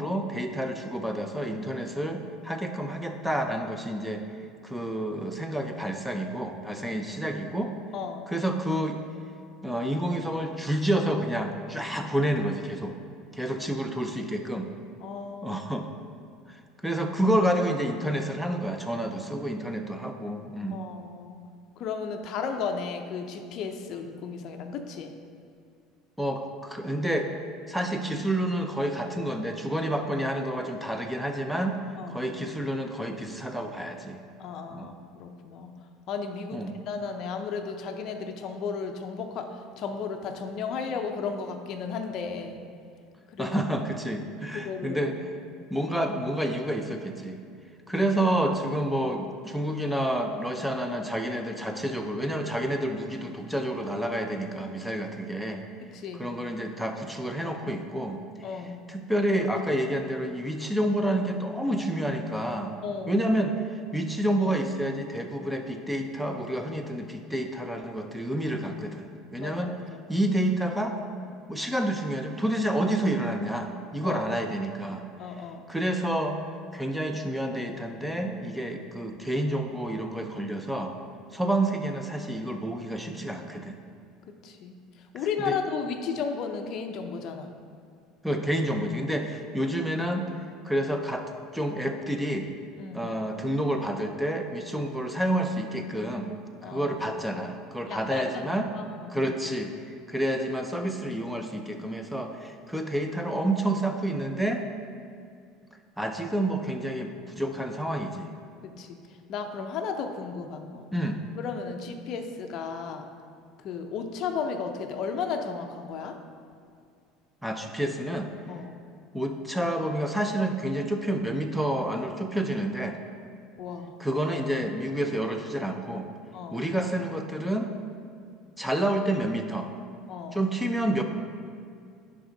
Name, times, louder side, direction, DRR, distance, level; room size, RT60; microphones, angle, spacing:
voice 1, 0.0-4.2 4.6-7.7 8.3-9.0 9.6-12.9 13.3-14.7 15.4-15.9 16.5-20.8 26.2-27.3 27.7-31.8 32.1-34.2 34.7-34.9 36.5-36.7 43.4-45.2 45.7-47.4 47.9-55.6 56.2-58.2 58.9-62.7 63.1-69.0 69.3-69.7 70.1-71.0 71.5-75.0 75.7-76.4 76.7-80.9 81.3-83.8 85.4-85.6 88.2-90.3 90.6-91.3 91.5-92.5 92.9-96.3 96.7-98.7 99.1-104.6 106.0-108.3 110.9-111.2 117.4-118.3 119.1-123.0 124.0-126.1 126.5-127.7 128.6-129.7 130.3-131.0, right 1 dB, ahead, 4 dB, 0.5 m, -29 dB
voice 2, 7.9-8.3 15.0-15.6 20.7-21.4 21.8-25.1 32.0-32.2 34.4-35.7 36.1-42.5 43.3-43.6 44.5-45.0 45.5-45.6 55.8-56.3 58.4-58.8 62.8-63.2 69.4-70.0 74.0-74.3 75.2-75.7 81.4-81.6 84.4-84.8 85.1-87.5 92.8-93.1 96.6-97.0 97.9-99.2 108.6-109.0 109.3-110.9 111.4-113.0 113.6-116.2 118.5-118.8 123.6-123.9 126.3-126.7 130.1-130.4, left 5 dB, 45° left, 4 dB, 0.6 m, -34 dB
10.0 x 3.6 x 3.9 m, 2.3 s
cardioid pair, 145°, 0 cm